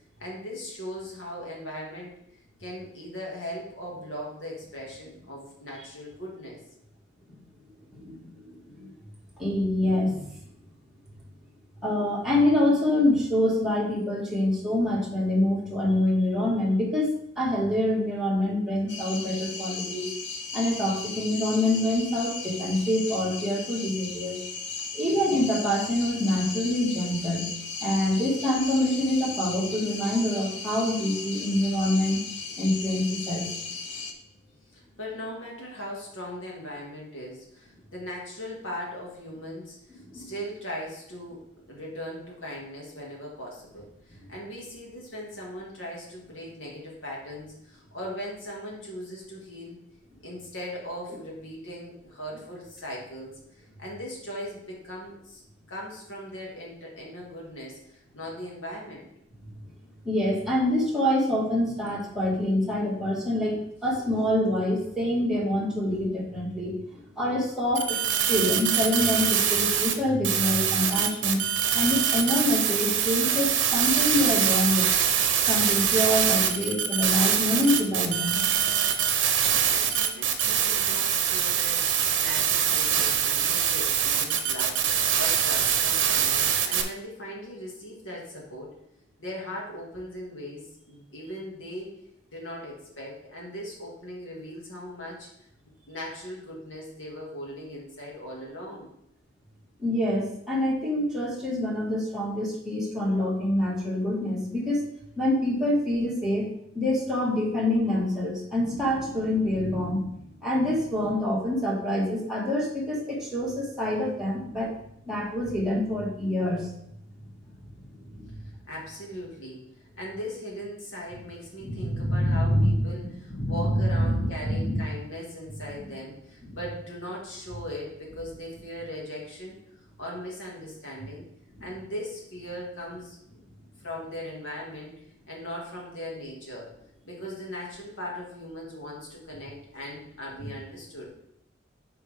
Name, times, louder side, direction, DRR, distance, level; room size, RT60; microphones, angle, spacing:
voice 1, 0.2-2.1 2.6-6.6 34.7-41.4 41.7-49.8 50.2-53.3 53.8-55.4 55.7-59.1 79.7-82.0 82.2-88.7 89.2-91.9 92.3-95.3 95.9-98.9 118.7-129.6 130.0-131.2 131.6-133.2 133.8-136.7 137.0-141.1, equal, 85° left, -3 dB, 2.3 m, -39 dB
voice 2, 7.9-8.9 9.4-10.2 11.8-20.1 20.5-24.4 24.9-27.5 27.8-32.2 32.6-33.5 40.1-40.2 60.1-66.7 67.2-68.0 68.3-71.4 71.7-74.9 75.5-78.4 99.8-104.8 105.2-106.5 106.7-110.0 110.4-114.7 115.1-116.7 118.2-118.4 121.6-122.8 123.4-123.8 124.1-124.8, left 1 dB, 5° right, -6 dB, 2.0 m, -26 dB
sound 1, 18.9-34.1, left 4 dB, 65° left, 0.9 m, -36 dB
Bad com link sound, 67.8-69.9 70.2-86.8, right 8 dB, 65° right, 0.8 m, -24 dB
9.0 x 4.6 x 3.6 m, 0.74 s
head